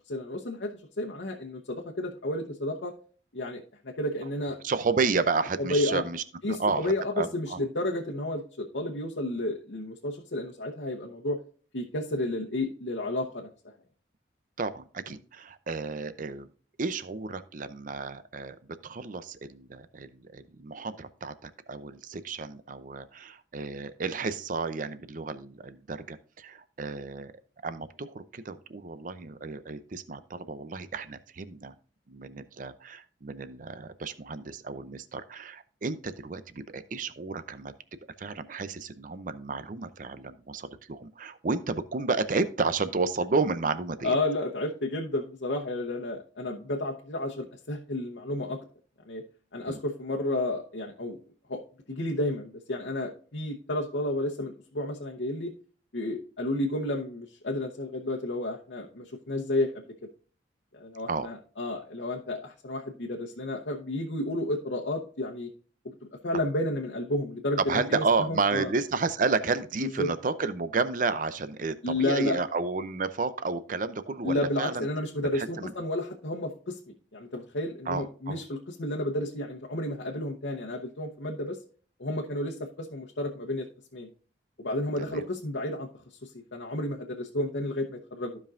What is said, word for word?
شخصيًا، لمّا وصل لحياتي الشخصية معناها إنه الصداقة كده اتحولت لصداقة يعني إحنا كده كأننا صحوبية بقى حت صحوبية مش آه، مش في آه، الصحوبية آه، هتبقى بس مش آه. للدرجة إن هو الش الطالب يوصل ل للمستوى الشخصي، لإنه ساعتها هيبقى الموضوع فيه كسر للإيه، للعلاقة نفسها يعني. طبعًا أكيد. آآ آآ إيه شعورك لمّا آآ بتخلّص ال ال المحاضرة بتاعتك أو الsection أو آآ الحصة يعني باللغة ال الدارجة، آآ أمّا بتخرج كده وتقول والله آآ آآ تسمع الطلبة والله إحنا فهمنا من ال من الباشمهندس أو المستر، أنت دلوقتي بيبقى إيه شعورك أمّا بتبقى فعلًا حاسس إن هم المعلومة فعلًا وصلت لهم، وأنت بتكون بقى تعبت عشان توصّل لهم المعلومة ديّة؟ آه، لأ تعبت جدًا بصراحة، يعني أنا أنا باتعب كتير عشان أسهّل المعلومة أكتر، يعني أنا إمم. أذكر في مرّة يعني أو هو بتيجي لي دايمًا، بس يعني أنا في تلات طلبة لسه من أسبوع مثلًا جايين لي ب قالوا لي جملة مش قادر أنساها لغاية دلوقتي، اللي هو إحنا ما شُفناش زيّك قبل كده، يعني اللي هو آه. إحنا آه، اللي هو أنت أحسن واحد بيدرس لنا، فبييجوا يقولوا إطراءات يعني وبتبقى فعلًا باينة إن من قلبهم، لدرجة طب إن هل في ده ناس آه، منهم ما آه، لسه هاسألك هل دي في بالضبط. نطاق المجاملة عشان لا، الطبيعي لأ. أو النفاق أو الكلام ده كله لا والّا بالعكس، فعلًا لإن أنا مش بادرّس بتحس لهم من أصلًا ولا حتى هُم في قسمي، يعني أنت متخيّل إن هُم آه، مش آه. في القسم اللي أنا بادرّس فيه، يعني مش عمري ما هاقابلهم تاني، أنا قابلتهم في مادة بس، وهُم كانوا لسه في قسم مشترك ما بين القسمين، وبعدين هُم دخلوا تمام. قسم بعيد عن تخصصي، فأنا عمري ما هادرّس لهم تاني لغاية ما يتخرّجوا.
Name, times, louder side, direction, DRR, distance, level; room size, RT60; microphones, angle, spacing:
voice 1, 0.1-0.7 1.0-2.9 3.3-4.6 5.6-6.0 6.4-11.4 11.7-13.5 44.0-48.6 49.0-49.2 49.5-51.2 51.5-51.6 51.9-55.5 55.9-59.8 60.7-65.5 66.2-68.7 69.8-70.1 71.8-72.4 74.2-81.6 82.0-83.7 83.9-84.1 84.6-88.4, left 1 dB, 80° left, -1 dB, 1.0 m, -31 dB
voice 2, 4.6-7.6 14.6-16.5 16.8-18.6 18.8-27.3 27.6-31.7 32.1-37.7 38.2-44.2 49.7-49.8 61.1-61.3 67.7-74.9 75.3-75.7 77.9-78.4 85.1-85.2, right 4 dB, 45° right, 13 dB, 0.6 m, -31 dB
14.5 x 5.4 x 2.5 m, 0.42 s
head